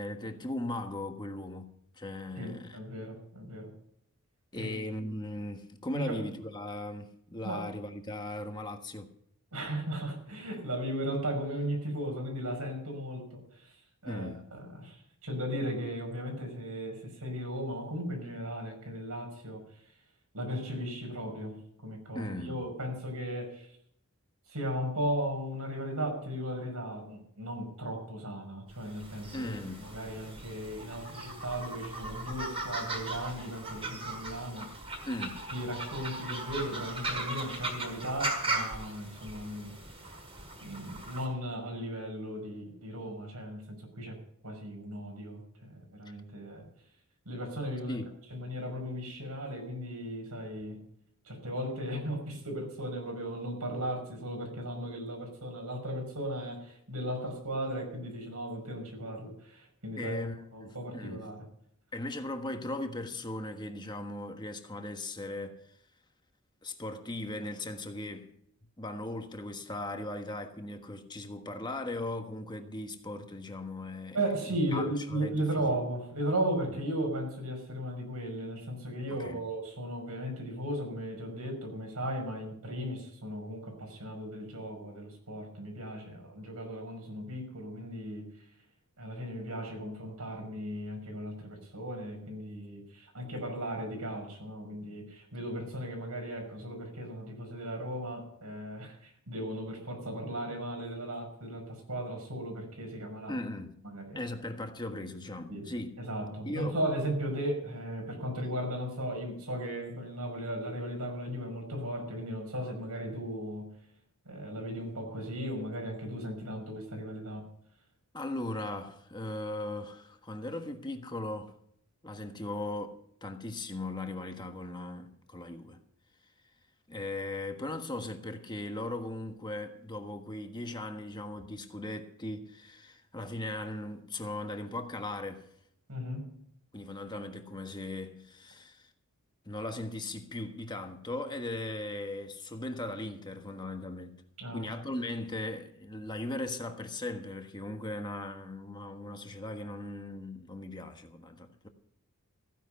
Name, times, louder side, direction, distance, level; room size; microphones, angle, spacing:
voice 1, 0.0-2.8 4.5-9.1 14.0-14.4 22.1-22.7 29.3-29.9 35.0-35.4 47.9-48.1 60.0-61.3 61.9-65.7 66.6-68.3 68.8-74.2 74.5-75.8 76.7-76.8 79.1-79.4 103.3-103.7 104.1-105.9 106.4-106.8 118.1-121.5 122.0-125.8 126.9-135.5 136.7-138.9 139.4-144.2 144.5-151.7, left 2 dB, 20° left, 1.3 m, -38 dB
voice 2, 2.4-3.7 4.5-4.7 5.9-6.2 7.4-7.7 9.5-13.7 14.0-19.6 20.3-23.7 24.5-29.5 29.8-34.7 35.5-39.7 40.6-44.2 44.4-46.7 47.3-48.0 48.3-50.8 51.3-60.2 60.5-61.5 74.1-88.3 89.0-103.4 103.8-104.2 105.5-105.7 106.0-113.7 114.3-117.5 135.9-136.3 144.4-144.7, right 1 dB, 85° right, 5.7 m, -36 dB
sound 1, 28.9-41.3, right 2 dB, 25° right, 4.9 m, -38 dB
15.5 x 10.0 x 5.6 m
head